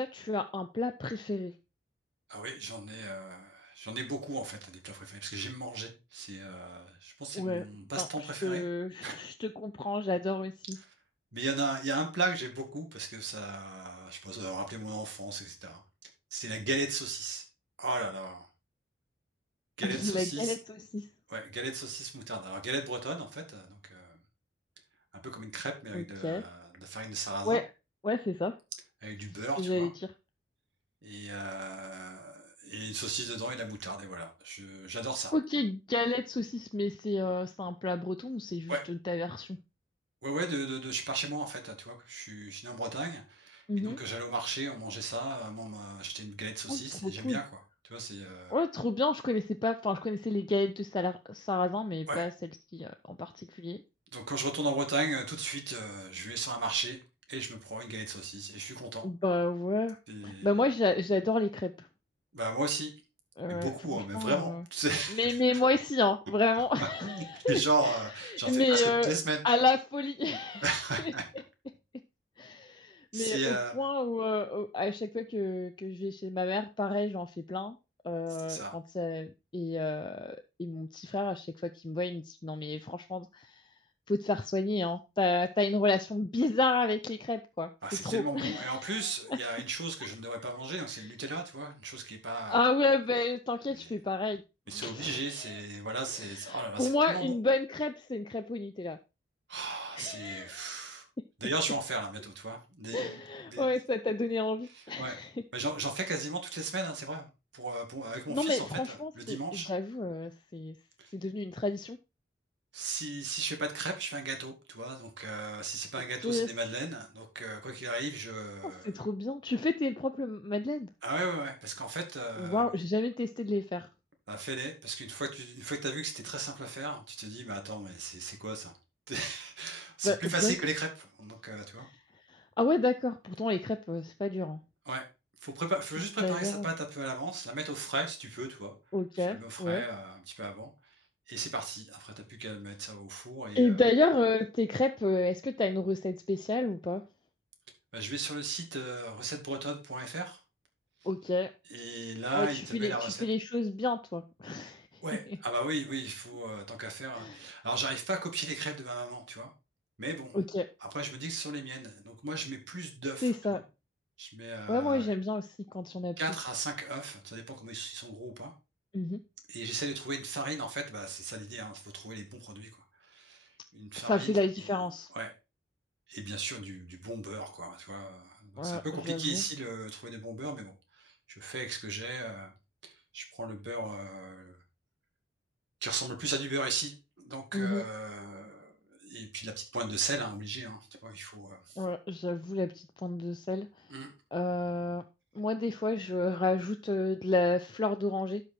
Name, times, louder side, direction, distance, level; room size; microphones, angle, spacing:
voice 1, 0.0-1.5 7.3-7.6 8.0-10.8 19.8-21.1 25.9-26.4 27.4-27.6 28.0-28.5 29.6-29.9 35.3-39.5 43.7-44.0 46.7-47.4 48.5-52.3 52.7-53.8 59.0-60.0 60.2-61.9 63.4-64.6 65.2-67.9 68.3-69.1 69.4-70.7 72.4-77.8 78.0-83.5 84.1-87.7 88.0-88.8 89.3-89.4 92.5-94.4 94.7-95.6 96.5-99.0 99.9-100.7 102.9-105.3 108.3-110.8 111.1-112.0 116.2-116.5 118.6-120.9 122.4-123.9 130.0-130.5 131.8-131.9 132.3-134.6 136.2-136.7 138.9-139.8 143.5-147.0 151.1-151.5 152.3-154.8 157.1-157.4 160.3-160.7 163.2-163.6 164.7-166.2 168.9-169.2 174.0-175.1 178.6-179.4 187.5-187.8 191.8-193.7 194.3-195.0 195.4-198.4, left 2 dB, 25° left, 0.4 m, -31 dB
voice 2, 2.3-8.6 9.0-9.1 11.3-15.8 16.3-17.4 17.8-18.5 19.8-20.6 21.3-24.2 25.2-27.6 29.0-29.9 31.0-35.4 38.7-38.8 40.2-47.6 47.9-48.5 52.1-52.2 54.1-57.0 57.3-59.1 60.1-60.6 62.3-62.9 63.5-65.6 67.0-69.4 70.6-71.2 73.1-73.7 78.4-78.7 87.8-92.6 93.7-93.9 94.7-97.3 99.5-101.0 101.4-103.2 103.5-103.7 104.7-105.2 105.5-109.7 111.0-111.1 112.7-119.0 121.0-122.6 124.3-128.7 129.1-131.9 134.9-135.0 135.4-138.7 139.2-140.7 141.3-143.8 147.9-150.4 151.7-153.2 155.0-159.5 160.0-160.4 160.8-163.6 164.2-165.1 166.2-168.5 169.5-172.7 173.1-174.4 174.7-174.8 175.1-175.3 176.1-182.5 182.8-184.6 185.8-188.7 189.0-191.8 193.9-194.1, right 2 dB, 80° right, 2.1 m, -36 dB
12.0 x 5.1 x 4.3 m
head